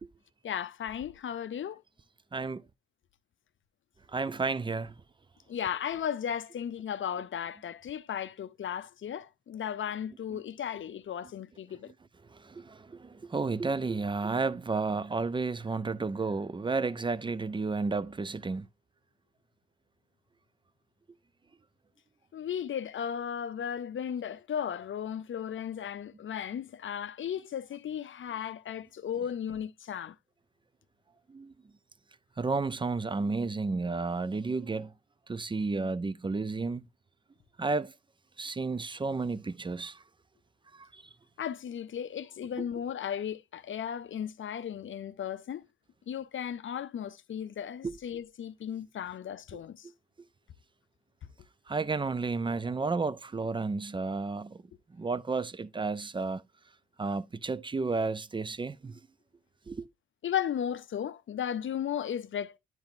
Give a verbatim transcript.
Yeah, fine. How are you? I'm I'm fine here. Yeah, I was just thinking about that the trip I took last year, the one to Italy. It was incredible. Oh, Italy. I've uh, always wanted to go. Where exactly did you end up visiting? We did a whirlwind tour, Rome, Florence, and Venice. Uh, each city had its own unique charm. Rome sounds amazing. Uh, did you get to see uh, the Colosseum? I've seen so many pictures. Absolutely, it's even more awe- awe-inspiring in person. You can almost feel the history seeping from the stones. I can only imagine. What about Florence? Uh, what was it as uh, uh, picturesque as they say? Even more so, the Duomo is breathtaking.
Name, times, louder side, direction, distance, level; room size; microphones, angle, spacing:
voice 1, 0.4-1.8 5.5-11.9 22.3-30.1 41.4-45.6 46.1-49.9 60.2-62.6, left 9 dB, 45° left, 0.6 m, -35 dB
voice 2, 2.3-2.6 4.1-4.9 12.4-18.7 31.3-31.5 32.4-34.9 35.3-36.8 37.6-37.9 38.4-40.0 40.8-41.0 47.8-47.9 51.7-54.6 55.0-56.4 57.0-59.0 59.7-59.9, right 4 dB, 15° right, 0.5 m, -32 dB
10.5 x 6.0 x 2.6 m
hypercardioid pair, 45°, 29 cm